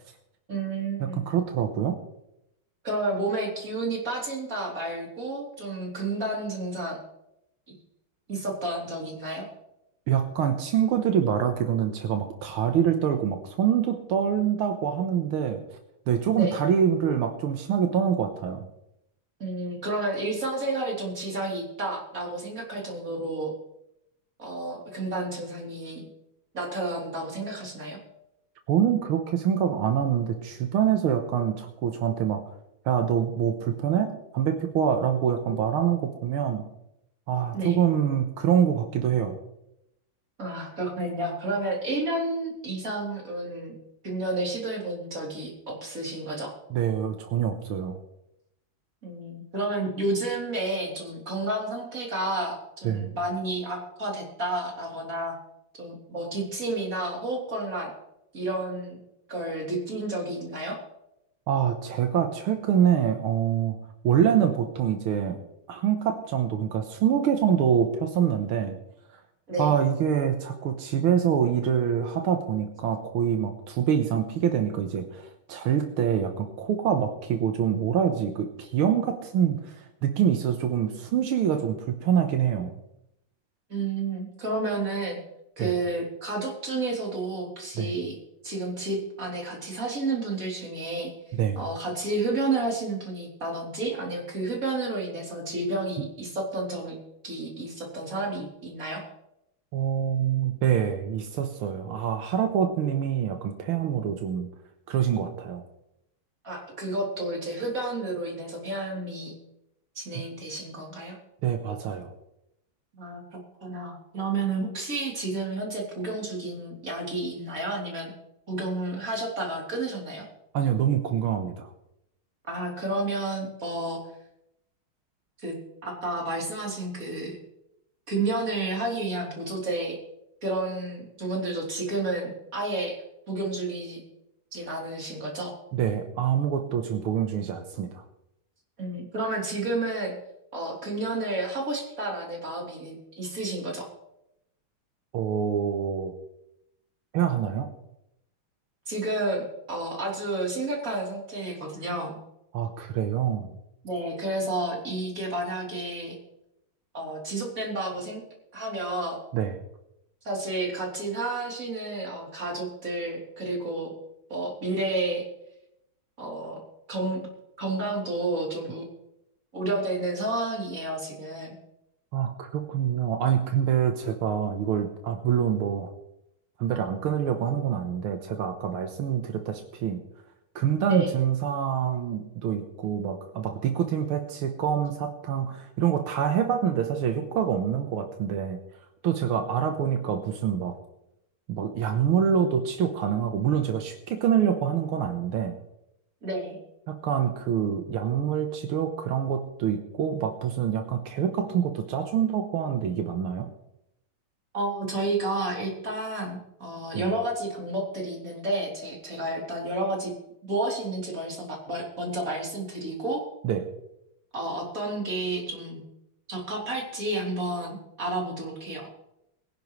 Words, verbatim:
약간 음. 그렇더라고요. 그러면 몸에 기운이 빠진다 말고 좀 금단 증상 이- 있었던 적이 있나요? 약간 친구들이 말하기로는 제가 막 다리를 떨고 막 손도 떤다고 하는데, 네, 조금 네. 다리를 막 좀 심하게 떠는 것 같아요. 음, 그러면 일상생활에 좀 지장이 있다라고 생각할 정도로 어, 금단 증상이 나타난다고 생각하시나요? 저는 그렇게 생각 안 하는데, 주변에서 약간 자꾸 저한테 막, 야, 너 뭐 불편해? 담배 피고 와. 라고 약간 말하는 거 보면, 아, 네. 조금 그런 것 같기도 해요. 아, 그렇군요. 그러면 일 년 이상은 금연을 시도해 본 적이 없으신 거죠? 네, 전혀 없어요. 음, 그러면 요즘에 좀 건강 상태가 좀 네. 많이 악화됐다라거나 좀 뭐 기침이나 호흡곤란 이런 걸 느낀 적이 있나요? 아, 제가 최근에, 어, 원래는 보통 이제 한 갑 정도, 그러니까 스무 개 정도 폈었는데, 아, 네. 이게 자꾸 집에서 일을 하다 보니까 거의 막 두 배 이상 피게 되니까 이제 잘 때 약간 코가 막히고 좀 뭐라 해야지, 그 비염 같은 느낌이 있어서 조금 숨쉬기가 좀 불편하긴 해요. 음, 그러면은 네, 그 가족 중에서도 네, 혹시 지금 집 안에 같이 사시는 분들 중에 네. 어, 같이 흡연을 하시는 분이 있다든지 아니면 그 흡연으로 인해서 질병이 있었던 적이 있었던 사람이 있- 있나요? 어, 네, 있었어요. 아, 할아버님이 약간 폐암으로 좀 그러신 것 같아요. 아, 그것도 이제 흡연으로 인해서 폐암이 진행되신 건가요? 네, 맞아요. 아, 그렇구나. 그러면은 혹시 지금 현재 복용 중인 약이 있나요? 아니면 복용하셨다가 끊으셨나요? 아니요, 너무 건강합니다. 아, 그러면 뭐 그 아까 말씀하신 그 금연을 하기 위한 보조제 그런 부분들도 지금은 아예 복용 중이진 않으신 거죠? 네, 아무것도 지금 복용 중이지 않습니다. 음, 그러면 지금은 어, 금연을 하고 싶다라는 마음이 있- 있으신 거죠? 어, 해야 하나요? 지금 어, 아주 심각한 상태거든요. 아, 그래요? 네, 그래서 이게 만약에 어, 지속된다고 생각하면 네, 사실 같이 사시는 어, 가족들 그리고 뭐 미래의 어, 건, 건강도 좀 우, 우려되는 상황이에요, 지금. 아, 그렇군요. 아니, 근데 제가 이걸, 아, 물론 뭐, 담배를 안 끊으려고 하는 건 아닌데, 제가 아까 말씀드렸다시피, 금단 네. 증상도 있고, 막, 아, 막, 니코틴 패치, 껌, 사탕, 이런 거 다 해봤는데 사실 효과가 없는 것 같은데, 또 제가 알아보니까 무슨 막, 막, 약물로도 치료 가능하고, 물론 제가 쉽게 끊으려고 하는 건 아닌데, 네. 약간 그 약물 치료 그런 것도 있고, 막 무슨 약간 계획 같은 것도 짜준다고 하는데 이게 맞나요? 어, 저희가 일단, 어, 네. 여러 가지 방법들이 있는데, 제, 제가 일단 여러 가지 무엇이 있는지 벌써 마- 멀- 먼저 말씀드리고, 네. 어, 어떤 게 좀 적합할지 한번 알아보도록 해요.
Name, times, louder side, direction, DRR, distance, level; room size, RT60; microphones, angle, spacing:
voice 1, 0.5-1.2 2.8-7.0 8.3-9.5 16.3-16.6 19.4-23.5 24.4-26.0 26.5-28.0 37.5-37.8 40.4-43.8 44.0-46.5 49.0-55.4 55.8-57.9 58.3-59.0 59.3-60.8 69.5-69.7 83.7-85.2 85.6-88.2 88.4-91.1 91.6-97.0 97.2-99.0 106.4-109.3 110.0-111.2 113.0-118.1 118.5-120.3 122.5-124.0 125.4-125.5 125.8-127.4 128.1-130.0 130.4-133.0 133.3-134.0 134.5-135.6 138.8-140.1 140.5-143.9 148.9-152.2 153.8-156.2 156.9-158.2 158.5-159.2 160.3-163.9 164.3-165.2 166.2-166.6 166.9-167.2 167.6-168.8 169.5-171.5 180.9-181.2 196.2-196.6 204.5-210.1 210.4-213.2 214.3-215.8 216.3-218.9, right 2 dB, 40° right, -2 dB, 3.8 m, -31 dB
voice 2, 1.0-2.0 10.1-15.6 16.1-18.7 28.7-32.4 32.9-36.6 37.3-39.4 46.7-48.0 52.8-53.1 61.5-63.8 64.0-65.4 65.7-68.8 69.6-82.7 85.6-85.7 87.8-87.9 91.3-91.6 99.7-104.5 104.9-105.6 110.2-110.3 111.4-112.1 120.5-121.7 135.7-138.0 145.1-146.1 147.1-147.7 152.5-153.5 159.3-159.5 172.1-175.9 176.6-180.0 180.6-188.6 189.0-190.7 191.5-195.5 196.9-203.5 206.9-207.1 213.4-213.6, right 9 dB, 85° right, 6 dB, 1.9 m, -25 dB
22.0 x 10.5 x 3.2 m, 0.83 s
omnidirectional pair, 2.3 m